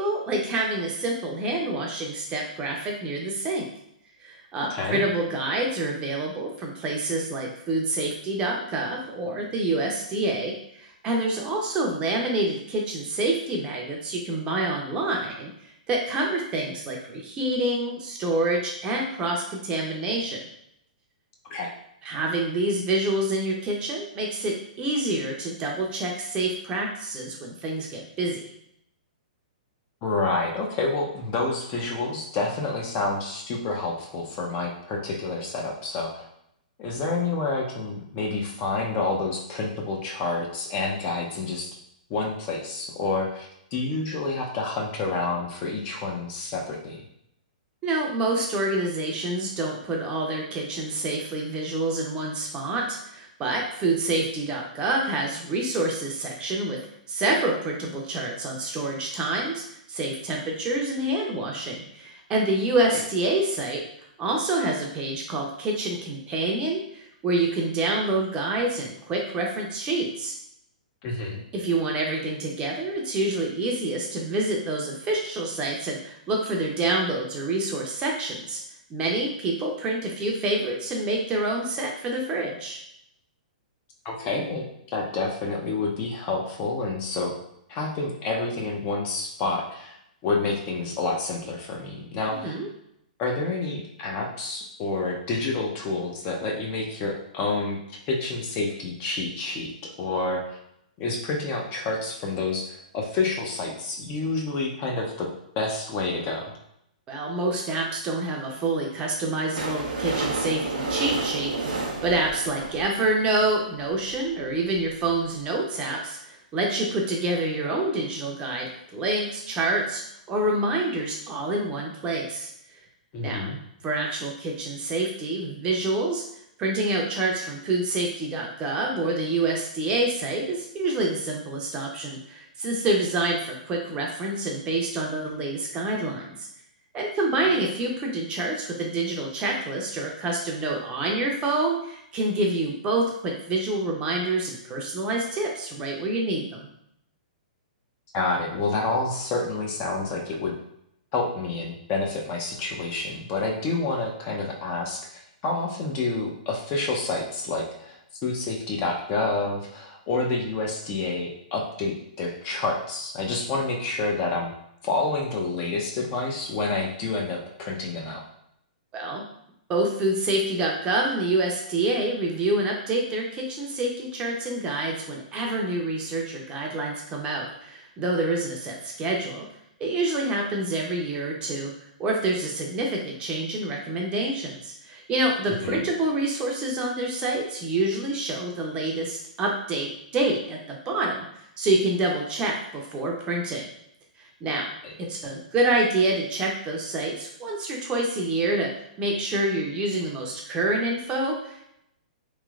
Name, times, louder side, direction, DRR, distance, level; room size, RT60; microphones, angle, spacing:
voice 1, 0.0-3.7 4.2-20.4 22.0-28.5 47.8-56.8 57.1-59.6 59.9-63.8 64.2-70.3 71.5-78.6 78.9-82.8 92.4-92.7 107.1-120.0 120.3-122.5 123.2-123.5 123.8-126.2 126.6-136.3 136.9-146.7 168.9-169.2 169.7-179.5 179.8-181.7 182.0-191.2 191.6-193.7 194.2-194.7 195.0-198.7 199.0-201.7, right 2 dB, 25° right, -1 dB, 0.6 m, -27 dB
voice 2, 4.7-5.0 21.5-21.7 30.0-36.2 36.8-41.7 42.1-47.0 62.9-63.0 71.0-71.4 84.0-87.3 87.7-89.9 90.2-92.6 93.2-100.4 101.0-105.3 105.6-106.5 123.1-123.6 148.1-150.5 151.1-155.1 155.4-164.5 164.8-168.2 185.5-185.8, left 3 dB, 35° left, -1 dB, 0.6 m, -28 dB
sound 1, 109.5-113.4 114.1-114.2 114.4-114.5 114.6-114.8 115.1-115.2, right 3 dB, 90° right, 0.6 m, -30 dB
3.1 x 3.0 x 2.4 m, 0.75 s
hypercardioid pair, 130°, 4 cm